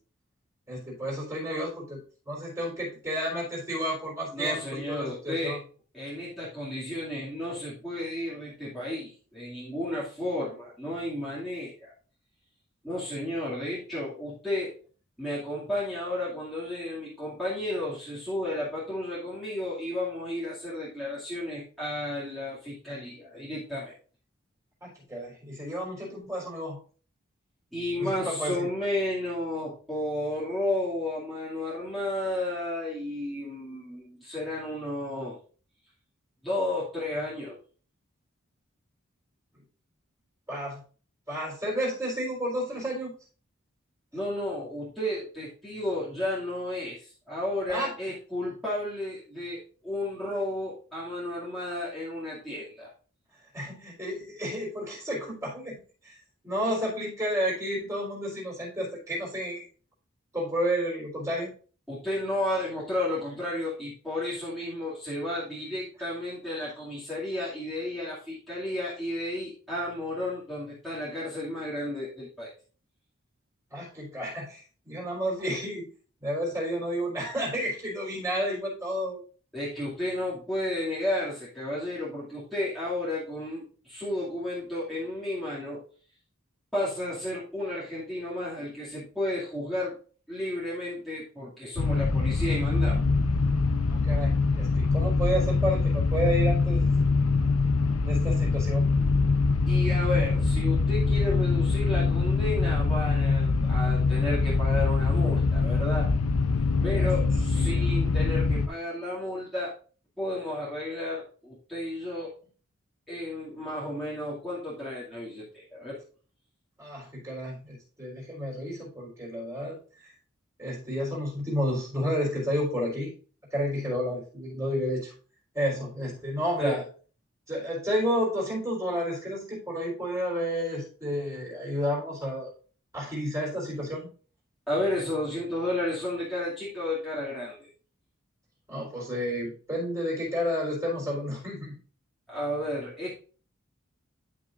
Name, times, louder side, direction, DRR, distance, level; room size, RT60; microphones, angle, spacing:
voice 1, 0.7-2.0 2.3-5.6 24.8-26.8 28.0-28.7 40.5-40.8 41.3-43.1 47.7-48.0 53.5-59.7 60.3-61.5 73.7-75.9 76.2-79.2 93.9-97.0 98.0-98.9 106.8-107.1 107.5-107.9 116.8-120.1 120.6-123.1 123.5-125.1 125.5-126.8 127.5-132.5 132.9-134.1 138.7-141.8, equal, 15° right, -4 dB, 3.8 m, -31 dB
voice 2, 4.3-5.6 5.9-11.9 12.8-14.7 15.2-23.9 27.7-35.4 36.4-37.6 44.1-52.9 61.9-72.5 79.5-85.8 86.7-90.0 90.3-93.0 99.7-106.1 106.8-109.7 110.2-112.4 113.1-116.0 126.6-126.8 134.7-137.6 142.3-143.1, left 1 dB, ahead, -10 dB, 2.3 m, -32 dB
sound 1, 91.8-108.7, left 4 dB, 80° left, 0.7 m, -24 dB
11.5 x 6.1 x 2.5 m, 0.40 s
head